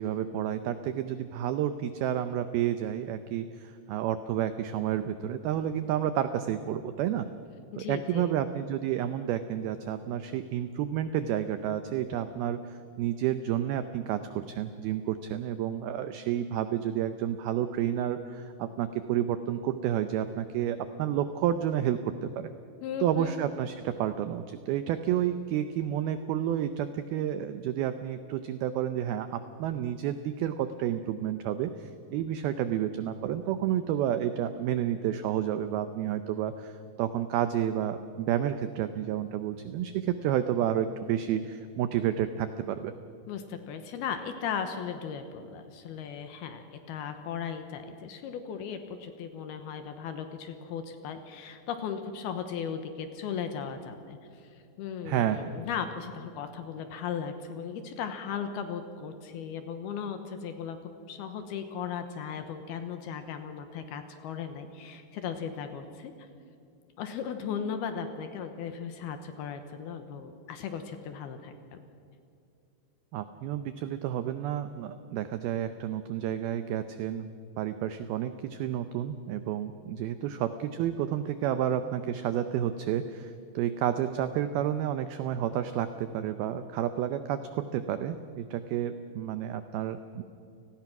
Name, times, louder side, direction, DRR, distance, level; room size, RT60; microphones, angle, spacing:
voice 1, 0.0-7.3 7.8-22.5 23.0-42.9 55.1-55.6 73.1-90.2, right 10 dB, 85° right, 10 dB, 2.1 m, -30 dB
voice 2, 7.7-8.4 22.8-23.3 43.3-54.5 54.8-60.8 61.1-66.1 67.0-71.8, left 7 dB, 70° left, 7 dB, 2.7 m, -37 dB
30.0 x 19.0 x 6.0 m, 2.5 s
omnidirectional pair, 5.3 m